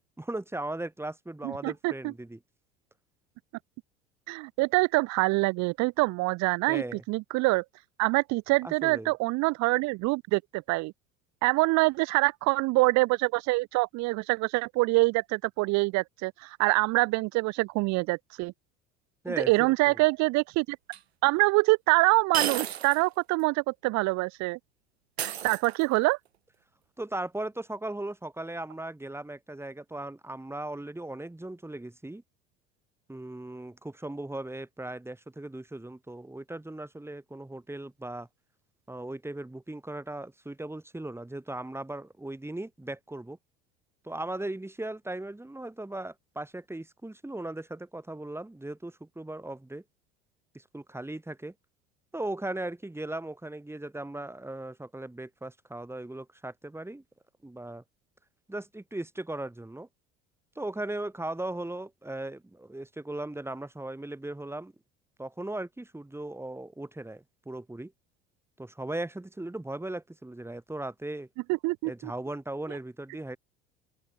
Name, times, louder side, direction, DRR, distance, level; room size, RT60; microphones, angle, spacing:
voice 1, 0.2-2.4 6.7-7.0 8.6-9.1 19.2-20.0 27.0-32.2 33.1-38.3 38.9-43.4 44.0-49.8 50.5-51.5 52.1-57.0 57.4-57.8 58.5-59.9 60.6-64.7 65.2-67.9 68.6-71.3 71.8-73.4, right 1 dB, 10° right, 7.6 m, -38 dB
voice 2, 1.4-2.1 4.3-7.6 8.0-10.9 11.4-18.5 19.4-20.8 21.2-24.6 25.2-26.2 71.5-72.1, right 24 dB, 60° right, 2.7 m, -25 dB
sound 1, 20.9-21.0 22.3-23.0 23.4-23.5 25.2-26.1, right 10 dB, 90° right, 1.3 m, -32 dB
open air
hypercardioid pair, 70°, 31 cm